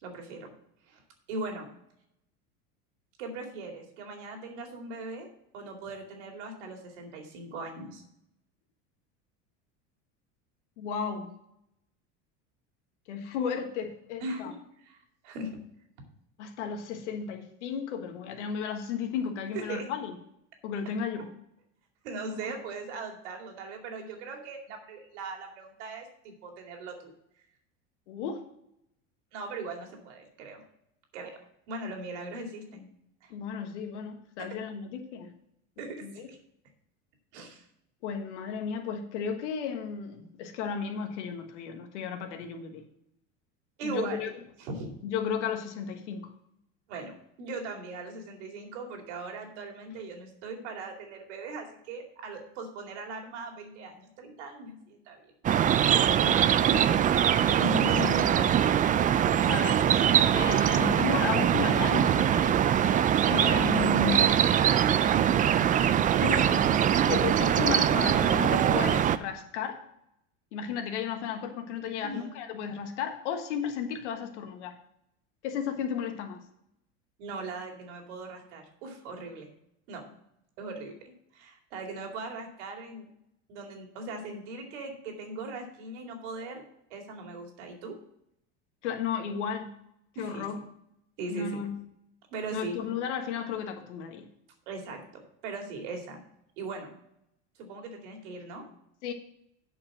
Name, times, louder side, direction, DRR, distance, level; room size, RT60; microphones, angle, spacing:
voice 1, 0.0-0.5 0.9-1.0 1.3-1.7 3.2-5.3 5.5-8.0 14.2-15.5 19.5-19.9 21.2-21.3 22.0-27.1 29.3-30.6 31.1-31.4 31.7-32.9 33.2-33.3 34.4-34.5 35.8-36.4 37.3-37.6 43.8-44.3 44.6-44.9 46.9-55.3 57.6-58.5 62.8-63.3 71.9-72.3 77.2-79.5 79.9-80.0 80.6-83.1 83.5-86.6 86.9-87.9 90.1-90.5 91.2-91.6 92.3-92.8 94.7-96.2 96.6-96.9 97.6-98.6, right 2 dB, 80° right, 3 dB, 2.6 m, -39 dB
voice 2, 10.8-11.3 13.1-14.5 16.4-20.2 20.6-21.3 22.3-22.4 28.1-28.4 33.3-35.3 36.0-36.3 38.0-42.8 43.8-44.3 45.0-46.3 56.7-56.9 57.8-58.2 59.5-62.6 63.3-64.4 66.2-66.8 67.0-69.8 70.5-74.8 75.4-76.4 88.8-89.7 90.2-90.6 91.3-91.8 92.5-94.2 99.0-99.1, left 6 dB, 85° left, 5 dB, 1.5 m, -34 dB
sound 1, 55.4-69.2, right 9 dB, 25° right, 0.4 m, -23 dB
8.7 x 5.3 x 7.5 m, 0.77 s
supercardioid pair, 105°, 35 cm